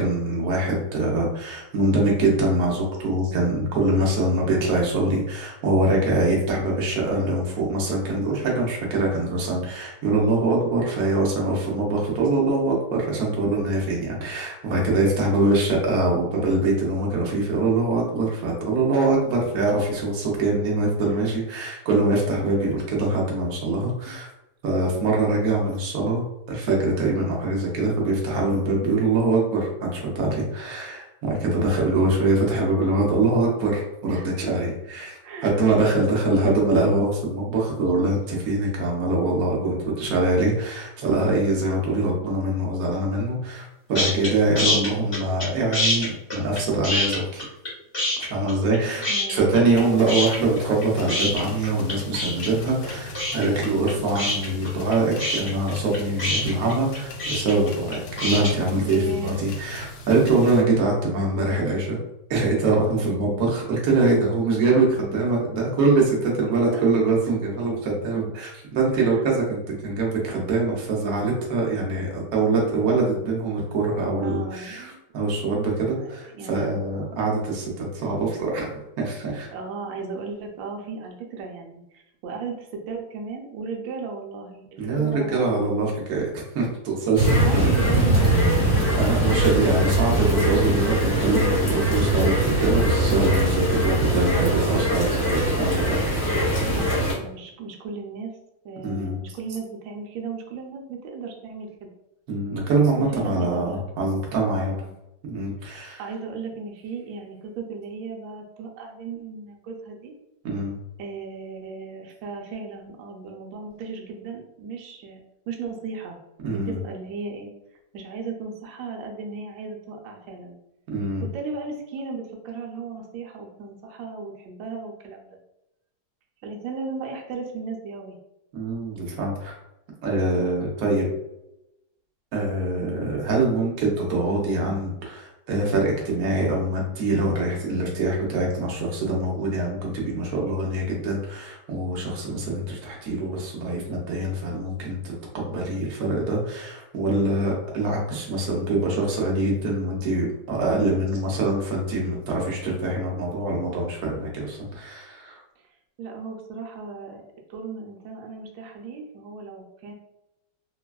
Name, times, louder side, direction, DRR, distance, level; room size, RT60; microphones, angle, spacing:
voice 1, 0.0-24.3 24.6-47.5 48.2-62.0 62.3-79.5 84.8-87.9 88.9-96.2 98.8-99.2 102.3-104.8 105.3-106.0 110.4-110.8 116.4-116.8 120.9-121.2 128.5-129.5 130.0-131.1 132.3-155.4, right 2 dB, 60° right, -2 dB, 1.0 m, -24 dB
voice 2, 34.1-34.5 35.2-35.6 48.8-50.2 58.8-59.4 66.5-66.9 68.9-69.3 74.2-75.0 76.0-76.7 79.5-85.6 87.4-89.7 90.0-90.5 96.6-98.4 98.6-101.9 103.0-103.8 104.4-104.9 106.0-110.1 111.0-115.2 115.5-116.2 116.4-117.5 117.9-120.6 121.2-125.4 126.4-128.2 156.0-157.2 157.5-159.9, right 4 dB, 85° right, 1 dB, 1.3 m, -36 dB
sound 1, 43.9-44.3 44.6-45.5 45.7-47.7 47.9-48.8 49.0-49.8 50.1-58.5, left 1 dB, 25° left, 0.8 m, -25 dB
sound 2, 49.7-60.6, left 3 dB, 85° left, 1.3 m, -39 dB
sound 3, 87.1-97.1, right 1 dB, 40° left, 1.1 m, -21 dB
3.3 x 2.2 x 2.3 m, 0.88 s
omnidirectional pair, 2.0 m